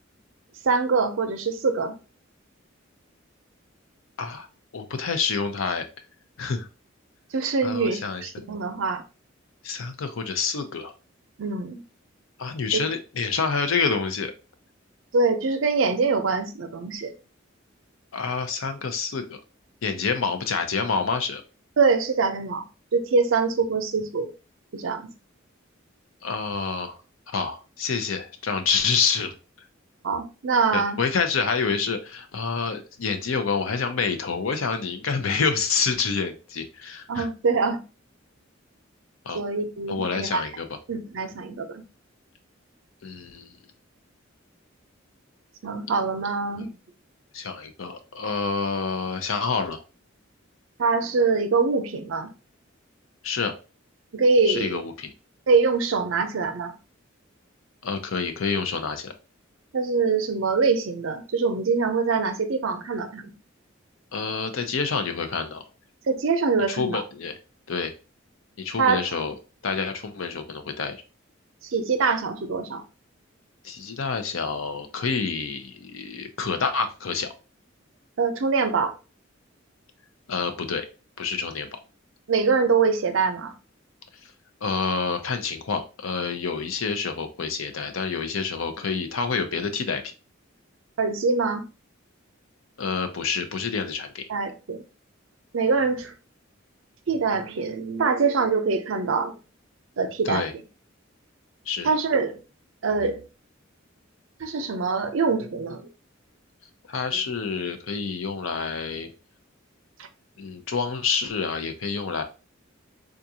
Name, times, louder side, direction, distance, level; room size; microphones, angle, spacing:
voice 1, 0.6-2.0 7.3-9.0 11.4-11.8 15.1-17.1 21.8-22.6 22.9-24.3 24.7-25.1 30.0-31.0 37.1-37.8 39.3-40.4 40.9-41.8 45.6-46.8 50.8-52.3 54.1-54.8 55.5-56.7 59.7-63.3 66.1-67.0 68.8-69.1 71.7-72.8 78.2-78.9 82.3-83.5 91.0-91.7 94.3-94.8 95.5-96.1 97.1-99.4 100.0-100.4 101.8-102.4 102.8-103.2 104.4-105.9 107.1-107.2, right 4 dB, 70° right, 0.6 m, -24 dB
voice 2, 4.7-5.8 6.4-6.7 7.6-8.2 9.6-10.9 12.4-14.3 18.1-19.4 19.8-21.4 26.2-27.0 27.3-29.3 30.7-37.3 39.3-39.4 39.9-40.7 43.0-43.5 47.3-49.8 53.2-53.5 54.5-55.1 57.8-59.1 64.1-65.6 66.7-67.3 67.7-67.9 68.6-69.3 69.6-71.0 73.6-77.3 80.3-80.9 81.2-81.7 84.6-90.1 92.8-94.2 100.2-100.5 101.7-101.9 106.9-109.1 110.4-112.2, left 5 dB, 85° left, 0.6 m, -27 dB
3.7 x 2.4 x 2.7 m
head